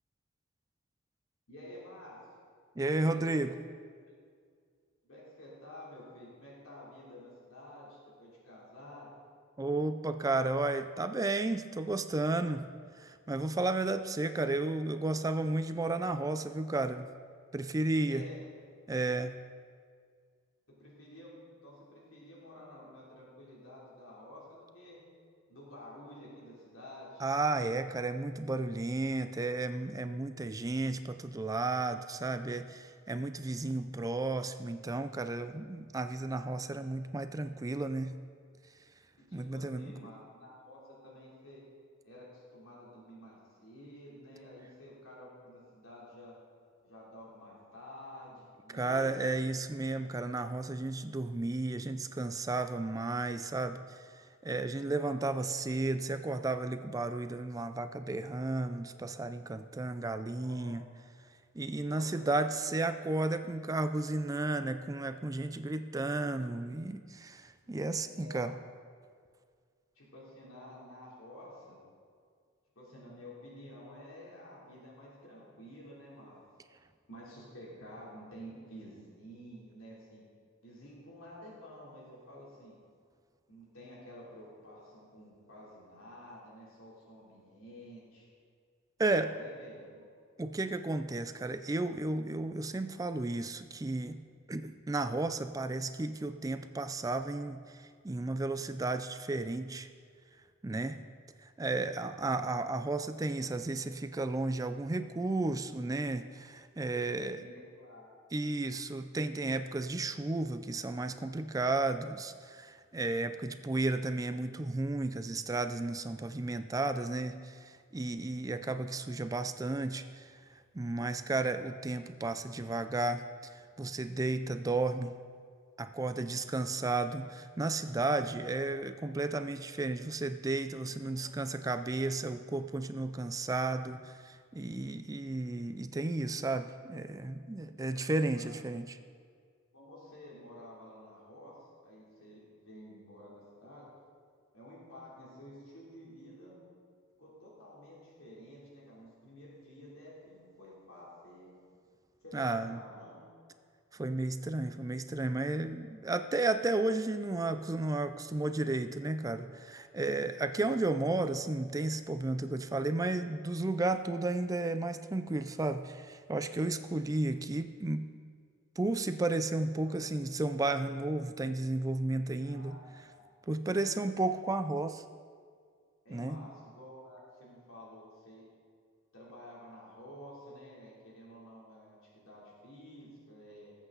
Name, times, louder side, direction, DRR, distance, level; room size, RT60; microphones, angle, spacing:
voice 1, 1.5-2.2 3.0-3.5 4.0-4.1 5.0-9.1 18.0-18.4 20.7-25.0 25.5-27.3 39.2-41.6 42.0-46.3 46.8-49.1 60.3-60.7 61.9-62.6 67.6-68.6 69.9-71.8 72.7-76.4 77.1-80.2 80.6-82.7 83.5-88.3 89.1-90.0 106.9-108.2 130.9-131.3 137.4-138.8 139.7-143.9 144.5-146.6 147.2-151.5 152.2-153.3 155.4-155.5 169.8-170.0 172.4-173.2 173.8-174.0 176.0-178.4 179.1-183.7, equal, 75° left, -5 dB, 3.3 m, -51 dB
voice 2, 2.8-3.5 9.6-12.7 13.0-17.1 17.5-18.3 18.9-19.4 27.2-38.2 39.3-39.9 48.7-60.8 61.5-68.6 89.0-89.3 90.4-94.2 94.5-99.9 100.6-101.0 101.4-107.4 108.3-120.4 120.7-125.2 125.8-139.0 152.3-152.8 153.9-168.1 168.8-172.8 173.5-175.0 176.1-176.4, right 2 dB, 15° right, 10 dB, 0.4 m, -33 dB
19.0 x 8.3 x 4.0 m, 2.1 s
head